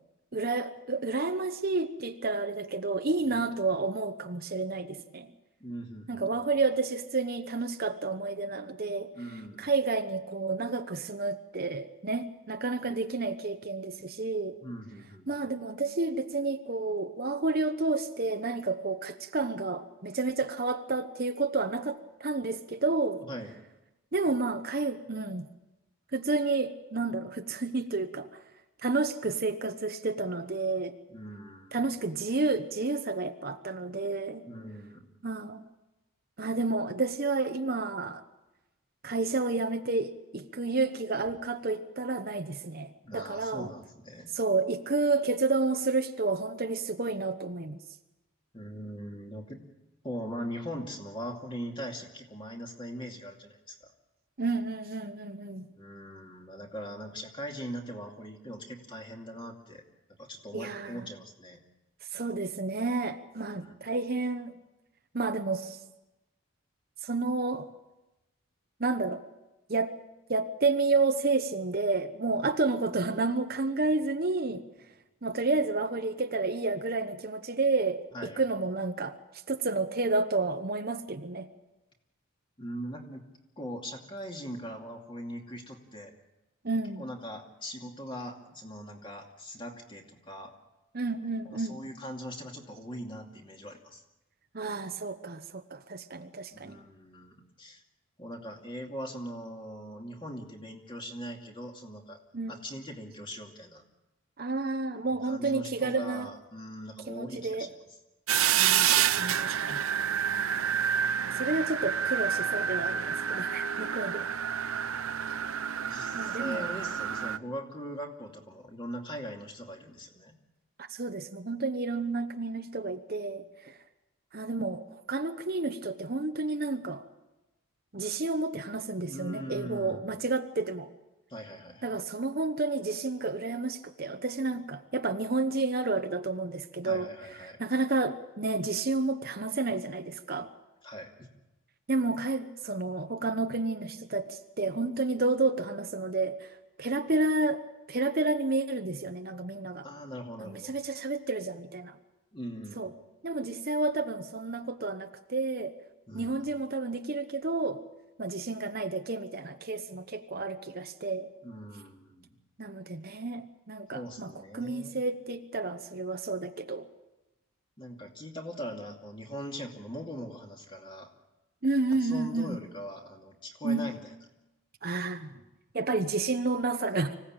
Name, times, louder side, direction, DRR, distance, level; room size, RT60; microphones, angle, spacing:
voice 1, 0.3-5.3 6.1-9.1 9.6-14.6 15.3-23.2 24.1-25.5 26.1-28.3 28.8-31.0 31.7-34.5 35.2-35.6 36.4-38.2 39.0-43.7 44.3-47.8 54.4-55.6 60.5-61.1 62.1-64.6 65.1-65.8 67.0-67.7 68.8-69.2 69.7-69.9 70.3-74.7 75.2-79.2 79.5-81.5 86.6-87.0 90.9-91.8 94.5-96.8 102.3-102.6 104.4-106.3 107.1-107.7 108.6-109.8 111.2-114.2 116.1-116.7 120.8-123.8 124.3-127.0 127.9-130.9 131.8-137.1 137.6-140.5 141.9-146.5 146.8-147.6 147.9-149.8 150.4-152.0 152.8-152.9 153.2-155.8 156.1-157.8 158.2-161.3 162.6-166.9 171.6-172.6 173.6-173.9 174.8-175.3 175.7-177.1, right 3 dB, 45° right, 8 dB, 0.9 m, -30 dB
voice 2, 5.6-6.4 9.1-9.7 14.6-15.5 23.2-23.5 31.1-32.0 34.5-35.1 43.0-44.3 48.5-49.7 50.0-53.9 55.8-59.8 60.1-61.6 63.4-63.8 78.1-78.4 82.6-83.2 83.6-86.1 87.0-90.5 91.4-94.0 96.5-97.8 98.2-102.2 102.5-103.8 105.1-107.7 110.1-110.8 115.8-120.4 129.1-130.1 131.3-131.8 136.8-137.6 140.8-141.1 149.8-150.8 152.3-152.9 156.1-156.4 161.4-162.3 163.9-165.0 167.8-171.1 172.0-174.0, equal, 25° left, 2 dB, 2.5 m, -41 dB
sound 1, 108.3-117.4, right 9 dB, 80° right, 0.8 m, -28 dB
25.0 x 16.5 x 8.9 m, 1.0 s
head